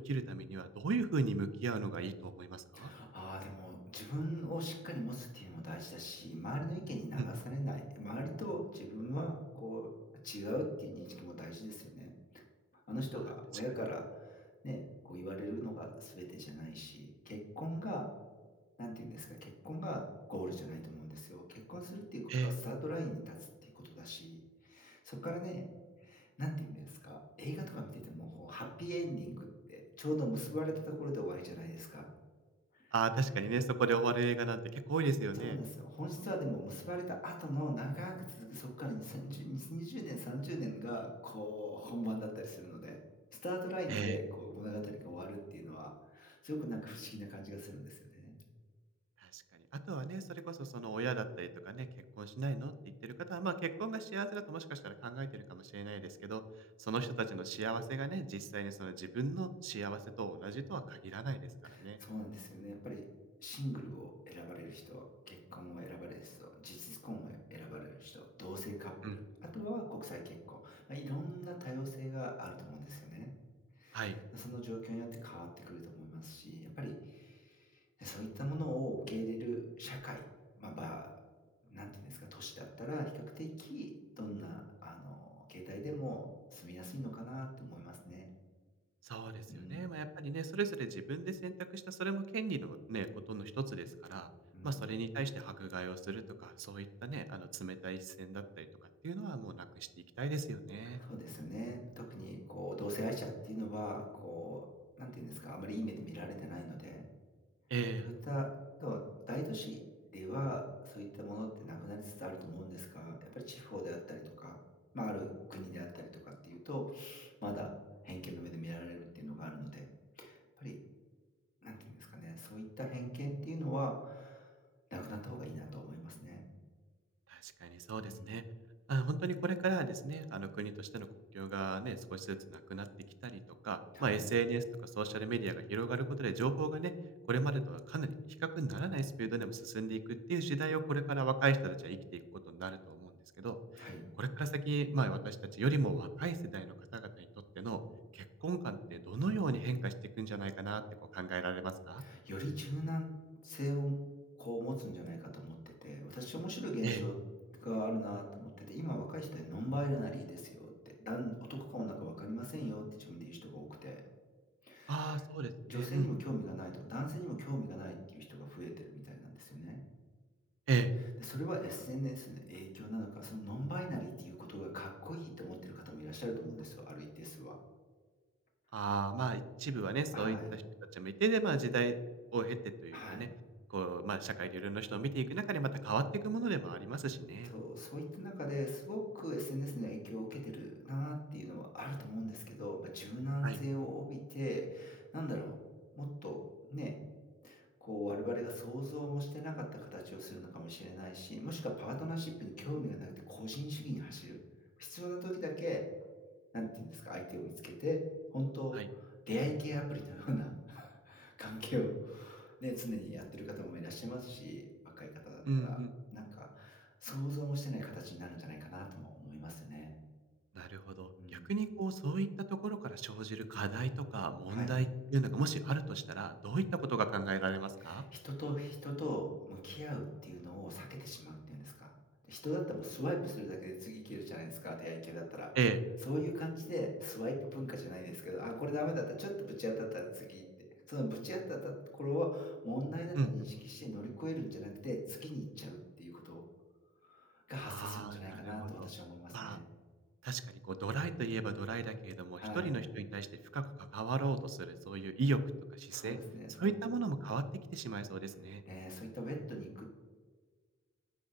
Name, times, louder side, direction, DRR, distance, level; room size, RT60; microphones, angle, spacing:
voice 1, 0.1-2.9 7.2-7.3 22.3-22.5 32.9-35.6 43.9-44.2 49.2-51.9 52.2-52.7 53.0-56.4 56.8-62.0 69.0-69.2 73.9-74.2 89.0-89.4 89.7-94.3 94.6-98.7 99.0-99.9 100.2-101.0 107.7-108.1 127.3-128.4 128.9-131.1 131.3-132.9 133.2-136.9 137.3-138.1 138.4-140.0 140.3-142.2 142.5-143.9 144.2-147.3 147.6-147.8 148.1-150.8 151.1-152.0 156.8-157.0 164.9-166.1 170.7-170.9 178.7-180.4 180.9-182.0 182.3-182.6 182.8-183.3 183.7-187.5 193.4-193.6 208.7-208.9 215.5-215.9 220.5-228.0 235.6-235.8 243.1-243.3 247.6-248.9 249.3-249.6 250.2-253.3 253.5-255.4 255.8-256.2 256.6-257.4 257.7-258.6, right 4 dB, 75° right, 12 dB, 0.4 m, -36 dB
voice 2, 2.7-9.9 10.2-12.4 12.9-18.1 18.8-25.7 26.0-32.1 32.7-32.8 35.3-43.0 43.4-48.4 61.6-63.0 63.4-73.3 73.8-80.2 80.6-81.1 81.6-86.3 86.5-88.3 89.5-89.9 94.5-94.8 101.0-104.7 105.0-107.1 108.0-108.5 108.8-114.6 114.9-117.7 118.0-119.9 120.2-120.8 121.6-124.5 124.9-126.4 128.0-128.3 133.9-134.2 143.8-144.1 152.0-153.1 153.4-153.9 154.4-157.1 157.6-164.0 164.6-165.2 165.7-169.8 171.2-177.6 180.1-180.5 182.9-183.2 187.4-195.5 195.9-196.4 196.7-197.0 197.4-204.4 204.8-205.8 206.5-208.0 208.3-214.7 215.0-215.7 216.1-219.9 221.2-221.5 224.5-224.7 227.8-231.9 232.3-235.5 236.0-240.4 240.9-246.4 247.0-249.6 252.4-252.7 255.9-256.9 258.6-259.8, equal, 45° left, 1 dB, 1.2 m, -41 dB
8.5 x 4.9 x 2.6 m, 1.5 s
head